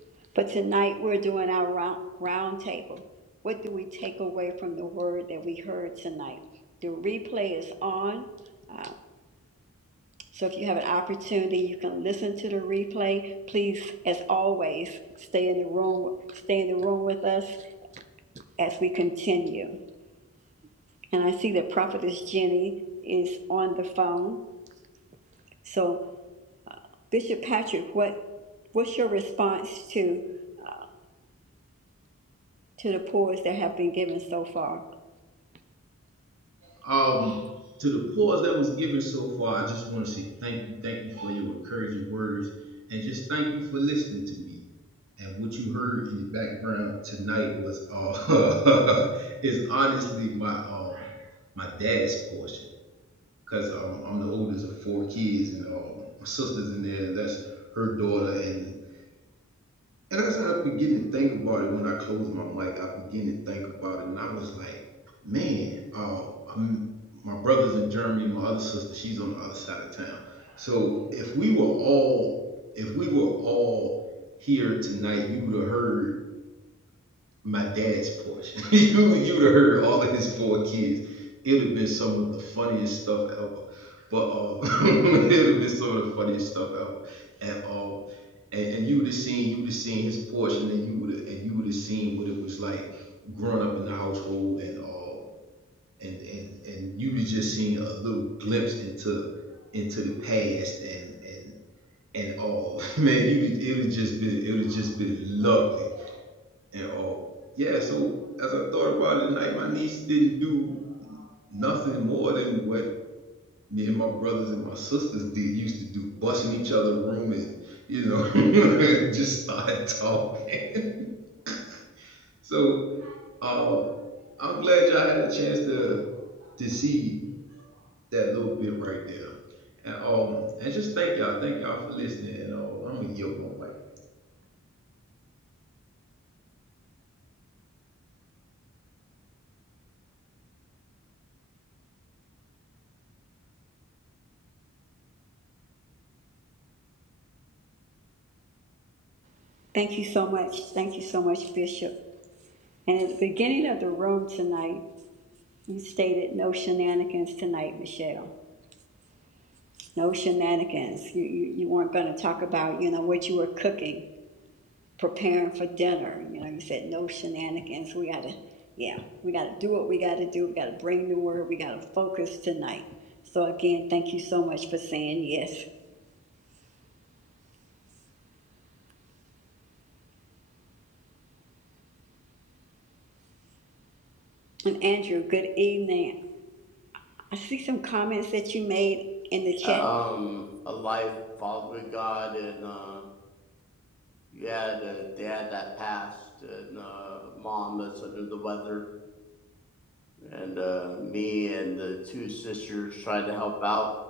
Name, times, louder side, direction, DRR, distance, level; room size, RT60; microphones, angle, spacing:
voice 1, 0.3-3.0 3.4-6.4 6.8-8.3 8.7-8.9 10.3-18.0 18.6-19.8 21.1-22.8 23.0-24.4 25.7-26.0 27.1-28.1 28.7-30.3 30.6-30.9 32.8-34.8 149.7-151.9 152.9-154.8 155.7-158.3 159.8-164.0 165.0-168.4 168.8-172.8 173.3-175.7 184.6-186.1 187.3-189.0 189.3-189.8, right 2 dB, 30° right, 10 dB, 0.6 m, -28 dB
voice 2, 36.8-37.5 37.8-42.5 42.9-44.5 45.2-51.1 51.6-52.6 53.5-57.4 57.7-58.7 60.1-64.8 65.2-66.8 67.2-72.3 72.7-73.9 74.4-76.2 77.4-88.2 88.5-95.2 96.0-99.3 99.7-101.5 102.1-106.2 106.7-107.2 107.6-112.9 113.7-121.1 121.5-122.2 122.4-123.9 124.4-126.2 126.6-127.2 128.1-129.3 129.8-133.7, right 1 dB, 65° right, 1 dB, 1.2 m, -26 dB
voice 3, 189.6-191.1 191.4-193.0 194.3-198.8 200.2-203.9, equal, 5° left, 1 dB, 1.0 m, -32 dB
12.0 x 5.6 x 5.5 m, 1.2 s
head